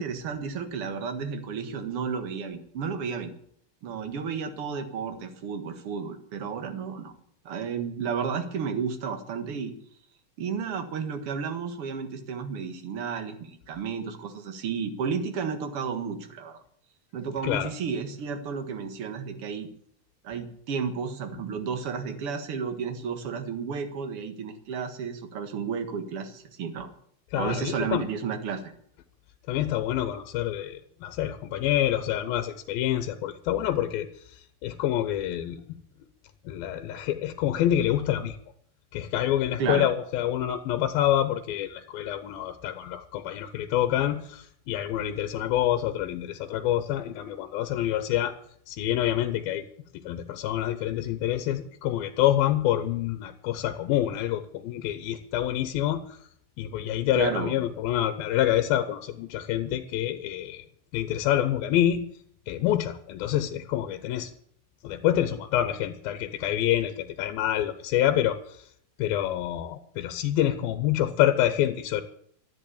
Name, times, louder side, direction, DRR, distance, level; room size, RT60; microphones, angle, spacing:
voice 1, 0.0-3.3 3.8-7.1 7.5-9.7 10.4-16.6 17.1-19.7 20.2-26.9 27.3-28.6 39.6-39.9 57.1-57.6, right 6 dB, 50° right, 6 dB, 2.1 m, -32 dB
voice 2, 27.3-28.1 29.5-35.8 36.5-38.4 38.9-48.4 48.7-49.6 50.0-56.2 56.6-60.7 60.9-62.0 62.5-64.3 64.8-68.7 69.0-72.0, left 12 dB, 90° left, 10 dB, 2.6 m, -27 dB
13.0 x 11.0 x 8.4 m, 0.66 s
omnidirectional pair, 4.2 m